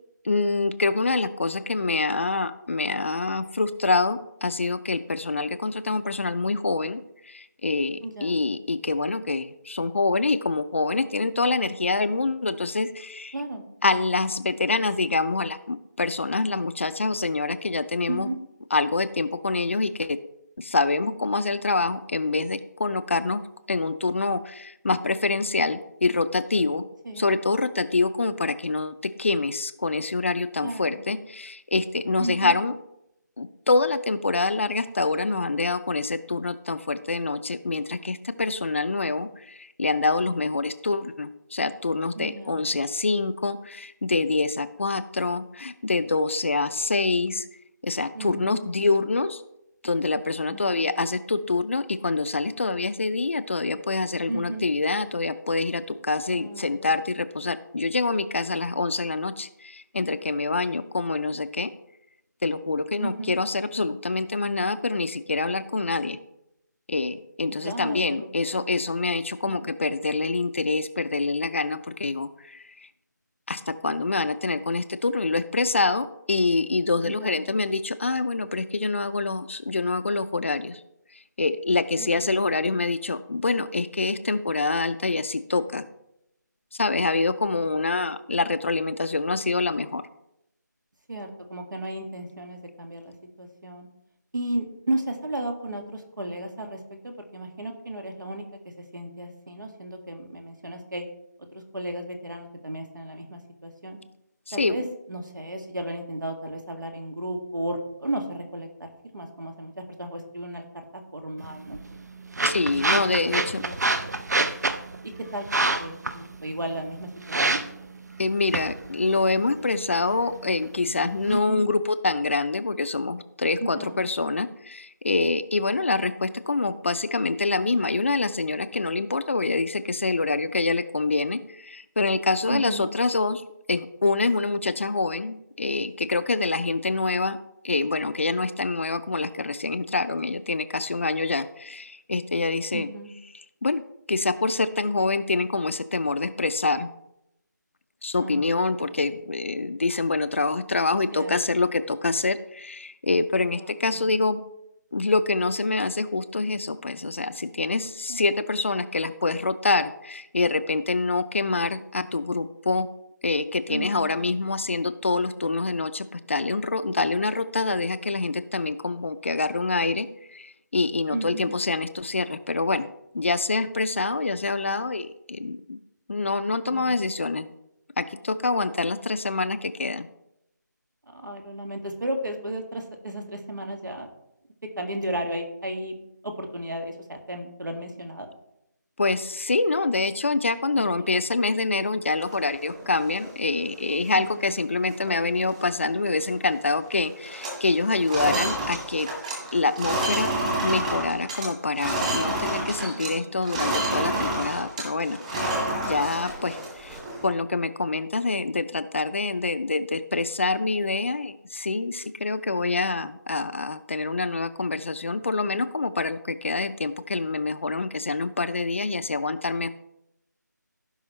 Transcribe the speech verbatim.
Mm, creo que una de las cosas que me ha, me ha frustrado ha sido que el personal que contraté es un personal muy joven, eh, Ya, y, y que bueno, que son jóvenes y como jóvenes tienen toda la energía del mundo. Entonces, claro. a las veteranas, digamos, a las personas, las muchachas o señoras que ya tenemos Ujú. algo de tiempo con ellos y que sabemos cómo hacer el trabajo, en vez de colocarnos en un turno más preferencial y rotativo, Sí, sobre todo rotativo como para que no te quemes con ese horario tan claro. fuerte, este, nos Ujú. dejaron toda la temporada larga hasta ahora nos han dejado con ese turno tan fuerte de noche, mientras que este personal nuevo le han dado los mejores turnos, o sea, turnos de Ya. once a cinco, de diez a cuatro, de doce a seis, o sea, turnos Ujú. diurnos donde la persona todavía Ya. hace tu turno y cuando sales todavía es de día, todavía puedes hacer alguna Ujú. actividad, todavía puedes ir a tu casa y Claro. sentarte y reposar. Yo llego a mi casa a las once de la noche, entre que me baño, como y no sé qué, te lo juro que no Ujú. quiero hacer absolutamente más nada, pero ni siquiera hablar con nadie. Eh, entonces Wow, también pero eso, eso me ha hecho como que perderle el interés, perderle la gana, porque digo, ¿hasta cuándo me van a tener con este turno? Y lo he expresado y, y dos de los ya. gerentes me han dicho, ah, bueno, pero es que yo no hago los, yo no hago los horarios. Eh, la que sí hace los Ujú. horarios me ha dicho, bueno, es que es temporada alta y así toca, ¿sabes? Ha habido como una, la retroalimentación no ha sido la mejor. Cierto, como que no hay intenciones de cambiar la situación. Y no sé, ¿has hablado con otros colegas al respecto? Porque imagino que no eres la única que se siente así, ¿no? Siendo que me mencionas que hay otros colegas veteranos que también están en la misma situación. Tal vez, Sí, no sé, si ya lo han intentado, tal vez hablar en grupo o, o no sé, recolectar firmas, como hacen muchas personas, o escribir una carta formal, ¿no? sí, no, de hecho. ¿Y qué tal para ti? ¿Fue igual la misma situación? Eh, mira, lo hemos expresado, eh, quizás no Ujú. un grupo tan grande, porque somos tres, cuatro Ya. personas, eh, y bueno, la respuesta es como básicamente la misma. Hay una de las señoras que no le importa, porque ella dice que ese es el horario que a ella le conviene, pero en el caso de las Ujú. otras dos, es- una es una muchacha joven, eh, que creo que es de la gente nueva, eh, bueno, aunque ella no es tan nueva como las que recién entraron, ella tiene casi un año ya, este, ella dice, Ujú. bueno, quizás por ser tan joven tienen como ese temor de expresar su Ujú. opinión, porque eh, dicen, bueno, trabajo es trabajo y toca hacer Cierto. lo que toca hacer. Eh, pero en este caso Ujú. digo, lo que no se me hace justo es eso, pues, o sea, si tienes Sí. siete personas que las puedes rotar y de repente no quemar a tu grupo eh, que tienes Ujú. ahora mismo haciendo todos los turnos de noche, pues dale, un ro- dale una rotada, deja que la gente también como que agarre un aire y, y no todo el tiempo Ujú. sean estos cierres. Pero bueno, ya se ha expresado, ya se ha hablado y, y no, no han tomado Ya. decisiones. Aquí toca aguantar las tres semanas que quedan. Ay, lo lamento. Espero que después de otras esas tres semanas ya te cambien de horario. Hay hay oportunidades, o sea, ¿te han te lo han mencionado? Pues sí, ¿no? De hecho, ya cuando Okey. empieza el mes de enero, ya los horarios cambian. Eh, es algo que Ujú. simplemente me ha venido pasando. Me hubiese encantado que, que ellos ayudaran a que la atmósfera mejorara como para no tener que sentir esto durante toda la temporada. Pero bueno, ya pues con lo que me comentas de, de tratar de, de- de- de expresar mi idea, eh, sí, sí creo que voy a, a- a tener una nueva conversación, por lo menos como para lo que queda de tiempo que me mejoren, aunque sean un par de días y así aguantarme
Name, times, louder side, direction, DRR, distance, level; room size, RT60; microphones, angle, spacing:
voice 1, 0.2-13.3 13.8-18.3 18.7-20.2 20.6-23.4 23.7-26.8 27.2-32.7 33.4-47.5 47.8-49.4 49.8-61.7 62.4-66.2 66.9-72.9 73.5-80.8 81.4-85.8 86.8-90.0 104.5-104.9 112.4-113.6 118.2-133.4 133.7-137.4 137.6-142.9 143.6-143.8 144.1-146.9 148.0-154.4 154.9-162.9 163.2-172.9 173.1-175.8 176.1-177.5 178.0-180.1 189.0-199.1 199.5-200.3 200.6-205.2 205.8-219.7, left 3 dB, 40° left, 12 dB, 0.5 m, -26 dB
voice 2, 8.0-8.4 13.3-13.6 18.1-18.4 27.1-27.3 30.6-31.0 32.2-32.5 42.2-42.8 48.1-48.9 50.5-51.0 54.3-54.7 56.3-56.9 63.0-63.4 67.6-68.8 69.4-69.5 77.2-77.5 82.0-82.4 87.6-88.1 91.1-93.9 94.3-98.4 98.9-101.0 101.5-104.0 104.5-110.8 111.1-111.8 112.4-112.8 113.2-113.7 114.1-114.5 115.0-117.6 121.3-121.6 123.6-124.1 132.5-132.8 142.7-143.1 148.2-149.1 151.1-151.6 153.5-154.2 158.1-158.3 163.7-164.1 171.1-171.5 176.7-177.0 181.1-184.1 184.8-185.9 186.2-188.3 190.7-191.1 194.1-194.9 202.8-203.4, right 1 dB, 75° right, 4 dB, 2.0 m, -34 dB
sound 1, 111.4-121.4, right 2 dB, 60° right, 0.9 m, -29 dB
sound 2, 192.2-193.3 193.7-193.8 194.1-194.4 194.9-195.1 195.4-196.4 196.7-196.9 197.2-203.1 203.4-207.3, right 1 dB, 20° right, 2.0 m, -29 dB
16.0 x 5.5 x 3.1 m, 0.82 s
figure-of-eight pair, 165°, 10 cm